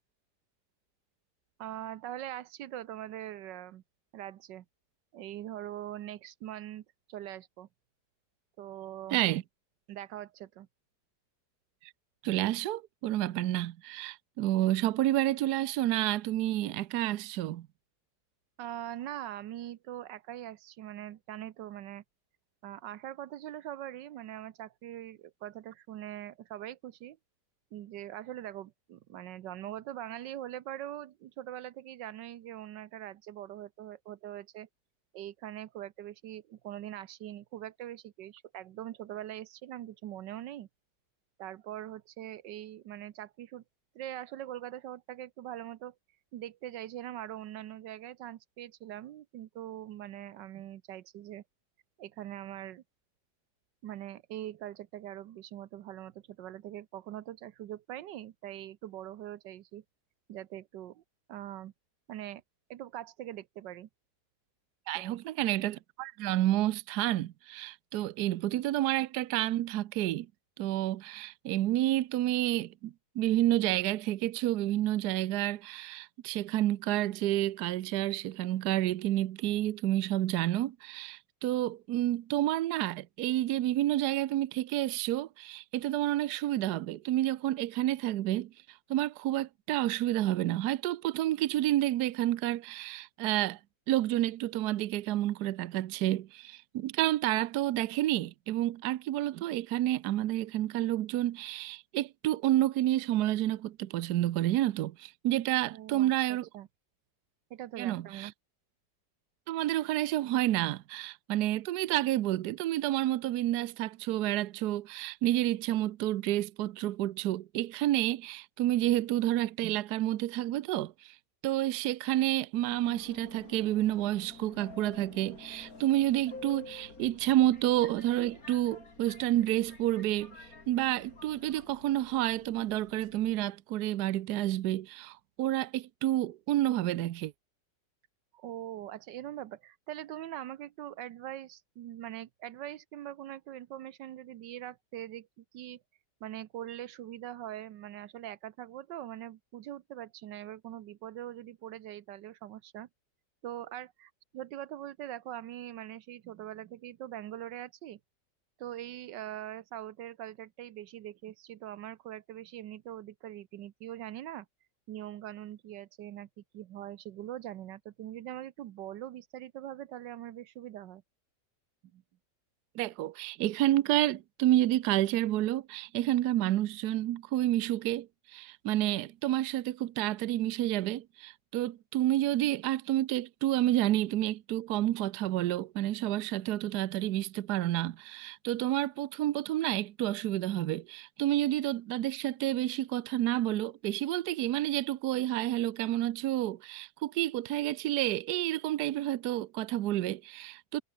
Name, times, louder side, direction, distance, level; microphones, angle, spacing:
voice 1, 1.6-3.8 4.1-4.6 5.1-6.8 7.1-7.7 8.6-9.2 9.9-10.7 18.6-22.0 22.6-27.2 27.7-34.7 35.1-40.7 41.4-43.6 43.9-45.9 46.3-51.4 52.0-52.8 53.8-59.8 60.3-61.0 61.3-61.7 62.1-62.4 62.7-63.9 64.9-65.2 105.7-106.7 107.5-108.3 138.3-145.8 146.2-152.9 153.4-158.0 158.6-164.5 164.9-171.0 171.9-172.0, right 12 dB, 90° right, 1.5 m, -42 dB
voice 2, 9.1-9.4 12.2-17.7 64.9-70.3 70.6-93.6 93.9-106.5 107.8-108.3 109.5-121.1 121.4-137.3 172.7-200.8, right 14 dB, 70° right, 1.2 m, -29 dB
Subway metro underground, 122.7-133.4, left 3 dB, 55° left, 3.8 m, -50 dB
omnidirectional pair, 1.9 m